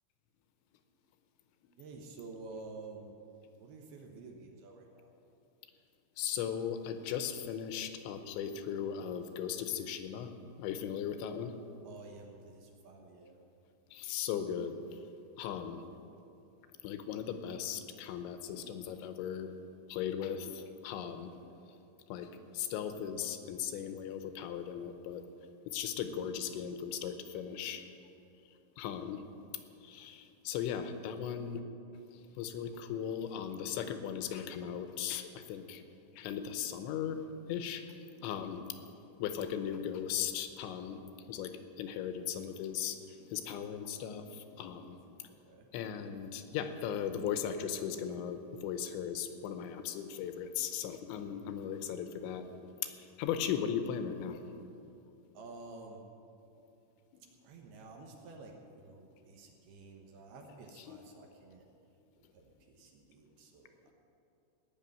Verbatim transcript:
Hey, so uh, what are your favorite video games out right now? So I just finished a playthrough of Ghost of Tsushima. Are you familiar with that one? Oh yeah, PlayStation five, yeah. So good. Um, like one of the best combat systems I've ever played with. Um, like stealth is insanely overpowered in it, but it's just a gorgeous game from start to finish. Um, so yeah, that one was really cool. Um, the second one is going to come out, I think, end of the summer-ish, um, with like a new ghost um, who's like inherited some of his his power and stuff. Um, and yeah, the the voice actress who is going to voice her is one of my absolute favorites. So I'm I'm really excited for that. How about you? What are you playing right now?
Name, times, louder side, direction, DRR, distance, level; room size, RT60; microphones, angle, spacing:
voice 1, 1.8-3.2 3.6-5.1 11.8-13.4 45.5-45.7 55.3-56.0 57.4-61.6 62.3-63.9, right 3 dB, 70° right, 2 dB, 2.6 m, -50 dB
voice 2, 6.2-10.3 10.6-11.5 13.9-14.8 15.4-15.8 16.8-19.5 19.9-21.3 22.1-22.3 22.5-25.2 25.7-27.8 28.8-29.2 29.8-31.6 32.4-35.8 36.2-37.2 37.5-37.8 38.2-38.6 39.2-41.0 41.3-43.0 43.3-45.0 45.7-52.4 52.8-54.4 60.8-61.0, left 8 dB, 80° left, 8 dB, 3.1 m, -37 dB
18.0 x 6.4 x 9.0 m, 2.7 s
omnidirectional pair, 5.4 m